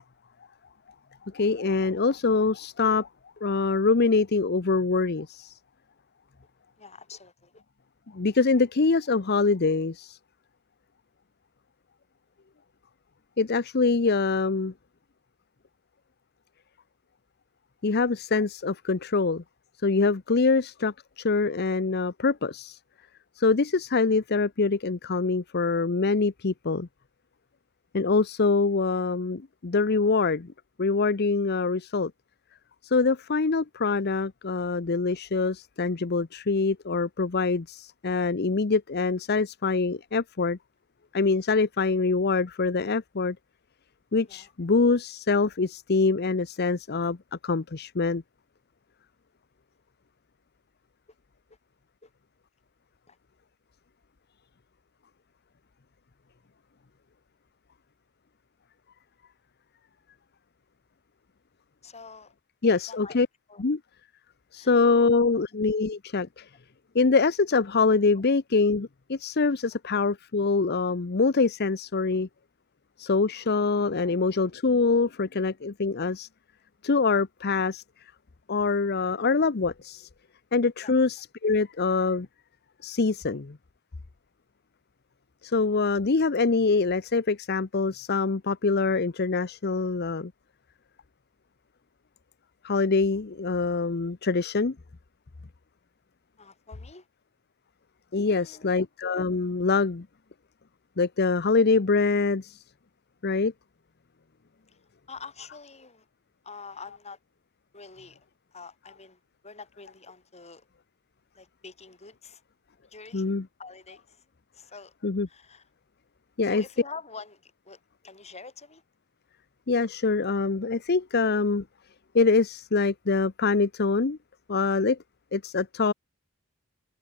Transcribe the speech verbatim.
Okay, and also stop uh, ruminating over worries. Yeah, absolutely. Because in the chaos of holidays, it actually um, you have a sense of control. So you have clear structure and uh, purpose. So this is highly therapeutic and calming for many people. And also um, the reward, rewarding uh, result. So the final product, uh, delicious, tangible treat, or provides an immediate and satisfying effort. I mean, satisfying reward for the effort, which Yeah. boosts self-esteem and a sense of accomplishment. So Yes. some Okay. Mhm. So let me check. In the essence of holiday baking, it serves as a powerful um, multi-sensory social and emotional tool for connecting us to our past or uh, our loved ones and the yeah, true spirit of season. So, uh, do you have any, let's say, for example, some popular international uh, holiday um, tradition? uh, for me, Yes, mm, like um, lug, like the holiday breads, right? uh, actually, uh, I'm not really. Uh, I mean, we're not really onto like baking goods during Mm-hmm. holidays. So, Mm-hmm. Yeah, so I if you think. have one, g- what- can you share it to me? Yeah, sure. Um, I think um, it is like the panettone. Uh, it, it's a tall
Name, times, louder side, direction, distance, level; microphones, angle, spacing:
voice 1, 1.2-3.1 3.4-5.6 8.1-10.2 13.4-14.7 17.8-19.4 19.8-22.8 23.4-26.9 27.9-30.5 30.8-32.1 32.8-40.6 41.1-43.4 44.1-47.2 47.4-48.2 62.6-63.3 63.6-63.8 64.5-66.5 66.9-72.3 73.0-76.3 76.8-77.8 78.5-80.1 80.5-82.3 82.8-83.6 85.4-90.3 92.6-94.8 98.1-100.1 101.0-102.6 103.2-103.5 113.1-113.4 115.0-115.3 116.4-116.6 119.7-121.6 122.1-124.2 124.5-125.0 125.3-125.9, left 4 dB, 50° left, 0.7 m, -24 dB
voice 2, 6.8-7.6 23.0-23.1 44.2-44.5 52.0-52.1 53.1-53.2 61.8-62.3 62.6-63.2 63.5-63.6 64.5-65.4 74.0-74.1 80.8-81.0 96.4-97.1 98.3-98.9 104.7-104.8 105.1-106.1 106.4-107.2 107.7-108.2 108.5-110.6 111.3-112.4 112.8-113.3 113.6-114.2 114.5-114.9 115.3-115.7 116.4-118.8, left 4 dB, 30° left, 4.1 m, -46 dB
head